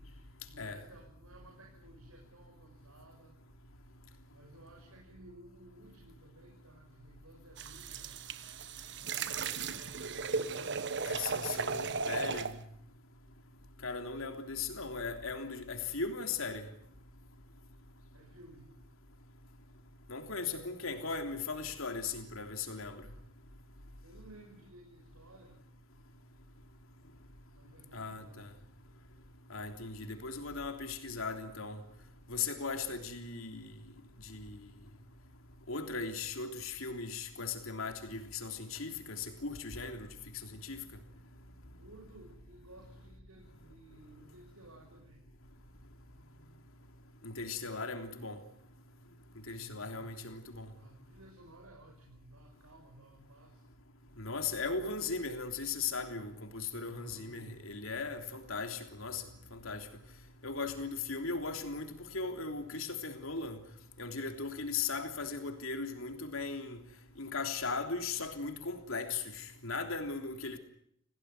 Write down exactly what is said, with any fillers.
É. Não é uma tecnologia tão avançada, mas eu acho que aqui o último também está tentando ter. Cara, eu não lembro desse não. É, é, um dos, é filme ou é série? É filme. Não conheço, é com quem? Qual é? Me fala a história assim, pra ver se eu lembro. Eu não lembro direito da história. Ah, tá. Ah, entendi. Depois eu vou dar uma pesquisada, então. Você gosta de, de outras, outros filmes com essa temática de ficção científica? Você curte o gênero de ficção científica? Curto e gosto de Interestelar também. Interestelar é muito bom. Interestelar realmente é muito bom. A trilha sonora é ótima, dá uma calma, dá uma paz. Nossa, é o Hans Zimmer, não sei se você sabe, o compositor é o Hans Zimmer, ele é fantástico, nossa, fantástico. Eu gosto muito do filme e eu gosto muito porque o, o Christopher Nolan é um diretor que ele sabe fazer roteiros muito bem encaixados, só que muito complexos. Nada no, no que ele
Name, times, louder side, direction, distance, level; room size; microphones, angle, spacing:
voice 1, 0.0-3.4 4.3-8.2 9.0-10.4 18.1-18.7 24.0-25.6 27.5-28.4 41.8-45.2 49.5-53.7 56.8-57.6 57.9-58.2 70.5-70.6, right 1 dB, 90° right, 6.2 m, -57 dB
sound 1, 7.6-12.6, right 5 dB, 55° right, 1.3 m, -36 dB
voice 2, 11.1-12.5 13.8-16.6 20.1-23.0 27.9-28.2 29.5-31.8 32.3-33.7 34.3-34.6 35.7-40.1 40.6-40.8 47.2-48.4 49.5-50.7 54.2-59.2 59.5-59.9 60.4-63.6 64.0-66.8 67.2-70.6, left 4 dB, 70° left, 3.3 m, -38 dB
28.0 x 18.0 x 9.6 m
head